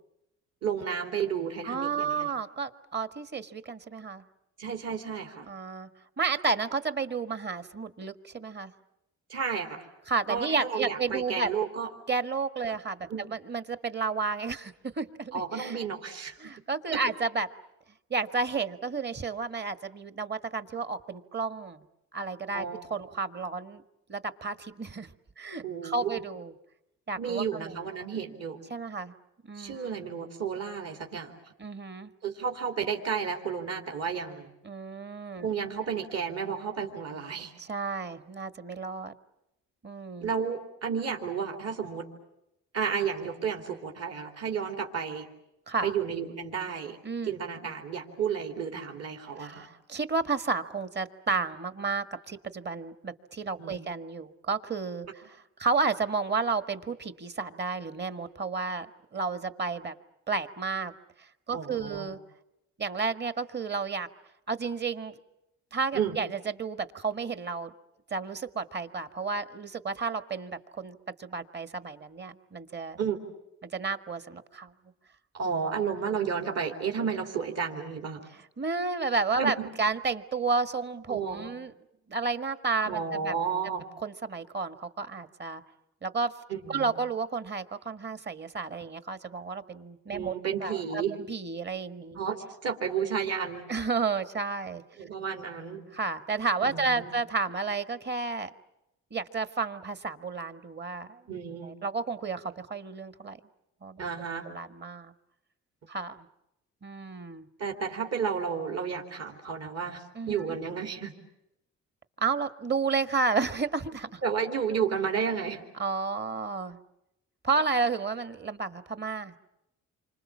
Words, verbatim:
ลงน้ำไปดู อ๋อ Titanic อย่างเงี้ย ก็ อ๋อ ที่เสียชีวิตกันใช่ไหมคะ? ใช่ ๆ ๆ ค่อะ า ไม่ แต่อันนั้นเขาจะไปดูมหาสมุทรลึกใช่ไหมคะ? ใช่ค่ะ ค่ะ แตก่็ถ้นี่อยาาก อยากไปเราอยากไปแกนดูแบบโลกก็ แกนโลกเลยอะค่ะ แบบ แต่มัน มันจะเป็นลาวาไง คะ ก็เลอ๋อ ย ก็ต้องบินออก ก็คืออาจจะแบบอยากจะเห็น ก็คือในเชิงว่ามันอาจจะมีนวัตกรรมที่ว่าออกเป็นกล้องอะไรก็ไดอ๋้ ที่ทนอ ความร้อนระดับพระอาทิตย์ โอ้เข้าโฮ ไปดู อยากมรู้ีว่าเขอยู่านมะี คะ วันนั้นเห็นอยู่ ใช่ไหมคะ? อืชื่ออะไรไม่ม รู้อะ Solar อะไรสักอย่างอะค่ะ อือฮึ คือเข้า เข้าไปได้ใกล้แล้ว Corona แต่ว่ายัง อืคงม ยังเข้าไปในแกนไม่ เพราะเข้าไปคงละลาย ใช่ น่าจะไม่รอด อืม แล้วอันนี้อยากรู้อะค่ะ ถ้าสมมุติ อา ๆ อย่างยกตัวอย่างสุโขทัยอะค่ะ ถ้าย้อนกลับไป ค่ไปะ อยู่ในยุคนั้นได้ จินตอืม นาการอยากพูดอะไร หรือถามอะไรเขาอะคะ? คิดว่าภาษาคงจะต่างมาก ๆ กับที่ปัจจุบันแบบที่เราคุยกอืม ันอยู่ ก็คือค่ะ เขาอาจจะมองว่าเราเป็นพูดผีปีศาจได้ หรือแม่มด เพราะว่าเราจะไปแบบแปลกมาก กอ็๋คืออ อย่างแรกเนี่ย ก็คือเราอยาก เอาจริง ๆ ถ้าแอบืม อยากจะ จะดูแบบเขาไม่เห็นเรา จะรู้สึกปลอดภัยกว่า เพราะว่ารู้สึกว่าถ้าเราเป็นแบบคนปัจจุบันไปสมัยนั้นเนี่ย มันจะ อืม มันจะน่ากลัวสำหรับเขา อ๋อ อารมณ์ว่าเราย้อนกลับไป เอ๊ะ ทำไมเราสวยจัง อย่างงี้เปล่าคะ? ไม่ แบบ แบบว่าแบบการแต่งตัวทรงผอ๋ม อ อะไรหน้าตาอ๋มันจะแบบ จะแบบอ คนสมัยก่อนเขาก็อาจจะ แล้วก็ ฟ อืก็เราก็รู้ม ว่าคนไทยก็ค่อนข้างไสยศาสตร์ อะไรอย่างเงี้ย เขาอาจจะมองว่าเราเป็นแมอ่ืม มดเปหร็ือเปลนผ่า ี เออ เป็นผี อะไรอย่างงี้ อ๋อ จับไปบูชายัญ เออ ใช่ อะไรประมาณนั้น ค่ะ แต่ถามอืว่าจะ จะม ถามอะไร ก็แค่อยากจะฟังภาษาโบราณดูว่าอืยังไง เราก็ม คงคุยกับเขาไม่ค่อยรู้เรื่องเท่าไร เพราะว่าแบอบะฮโบราะ ณมาก ค่ะ อืม แต่ แต่ถ้าเป็นเรา เรา เราอยากถามเขานะว่า อือฮอยู่กันึ ยังไง? อ้าว เรา ดูเลยค่ะ ไม่ต้องถาม แบบว่าอยู่ อยู่กันมาได้ยังไง? อ๋อ เพราะอะไรเราถึงว่ามันลำบากกับพม่า?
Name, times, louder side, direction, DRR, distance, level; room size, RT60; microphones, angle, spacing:
voice 1, 0.6-2.3 4.6-5.5 9.3-9.9 10.3-11.9 13.1-13.3 15.3-16.4 16.9-17.0 22.5-22.8 25.6-26.2 27.2-28.6 29.5-31.3 32.2-34.5 35.4-37.5 40.2-42.1 42.7-45.3 45.8-47.0 47.2-49.7 53.6-53.8 61.5-62.1 65.9-66.2 73.0-73.2 75.3-78.3 79.4-79.7 81.1-81.5 82.9-83.9 86.5-86.9 90.1-91.2 92.1-93.7 95.0-95.8 96.6-97.1 101.3-101.7 104.0-104.5 107.6-111.1 114.2-115.6, right 6 dB, 55° right, 4 dB, 3.2 m, -32 dB
voice 2, 1.6-4.2 5.5-5.9 6.2-8.7 10.1-11.5 12.1-15.8 16.4-17.5 18.1-21.8 22.1-22.6 22.9-23.8 24.1-25.1 25.4-26.5 27.1-27.8 28.7-29.1 29.4-30.0 31.6-32.1 34.6-35.5 37.6-39.1 39.8-40.3 45.7-45.9 47.0-47.3 49.4-58.9 59.1-59.9 60.3-60.9 61.2-62.2 62.8-64.1 64.5-65.1 65.7-67.7 68.1-73.0 73.7-74.7 78.6-81.7 82.1-83.3 84.0-85.6 86.0-86.3 86.7-90.3 90.6-92.2 93.7-94.8 95.9-98.5 99.1-101.2 101.6-103.4 103.8-104.0 104.4-105.1 105.9-106.3 106.8-107.5 110.1-110.4 112.2-114.2 115.8-116.8 117.4-119.3, right 4 dB, 35° right, 11 dB, 1.6 m, -31 dB
29.0 x 25.5 x 7.4 m, 0.86 s
cardioid pair, 90°, 30 cm